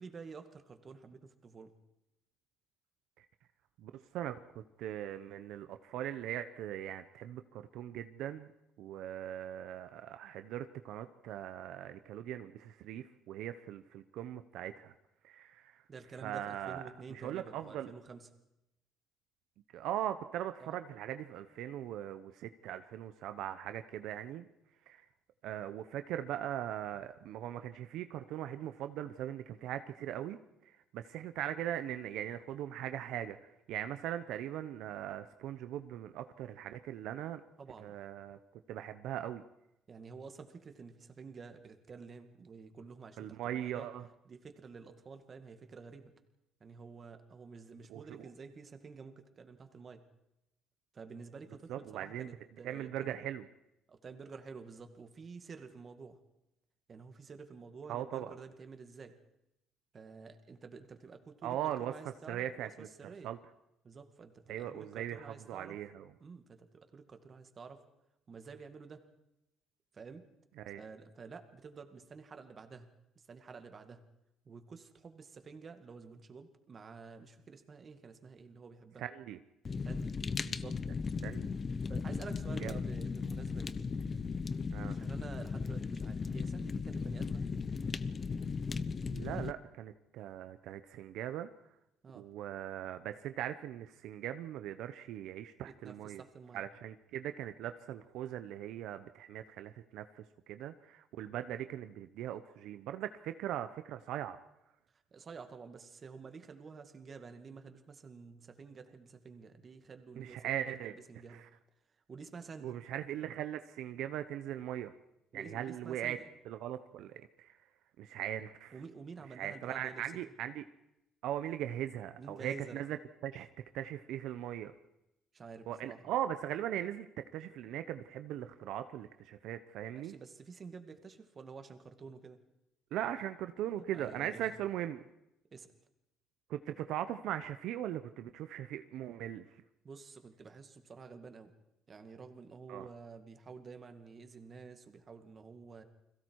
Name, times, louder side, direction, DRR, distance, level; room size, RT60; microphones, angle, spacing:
voice 1, 0.0-1.7 15.9-18.3 20.6-20.8 37.6-37.9 39.9-43.9 44.3-46.1 46.6-50.1 50.9-53.2 53.9-56.2 56.9-59.2 59.9-63.3 63.8-65.8 66.2-67.8 68.3-69.0 69.9-70.2 70.7-74.1 74.5-79.1 79.8-80.1 80.4-80.8 81.9-83.8 84.9-87.5 92.0-92.3 95.6-96.7 104.9-111.5 112.1-112.7 115.3-116.3 118.7-120.1 122.2-122.9 125.3-126.1 129.9-132.4 133.9-134.5 135.5-135.7 139.8-141.5 141.9-145.8, right 5 dB, 30° right, 7 dB, 2.1 m, -50 dB
voice 2, 3.8-8.5 8.8-14.9 15.2-15.8 16.2-16.8 17.1-17.9 19.7-24.5 24.9-25.0 25.4-30.4 30.9-37.4 37.8-38.4 38.7-39.4 43.2-44.0 47.9-48.0 51.7-52.3 52.6-53.5 57.9-58.3 61.4-61.9 62.3-62.9 63.2-63.4 64.5-66.1 70.6-70.8 79.0-79.4 81.2-81.5 82.6-82.7 84.7-85.0 89.1-91.5 92.1-96.2 96.5-104.4 110.2-110.9 112.6-114.9 115.3-116.2 116.5-117.6 118.0-118.7 119.4-120.6 121.2-123.0 123.2-123.5 123.7-124.7 125.7-130.1 132.9-135.0 136.5-139.6 142.7-142.9, right 11 dB, 75° right, 10 dB, 0.9 m, -40 dB
Fire, 79.7-89.5, left 5 dB, 30° left, 0.8 m, -37 dB
30.0 x 22.0 x 4.8 m, 0.87 s
cardioid pair, 140°, 0 cm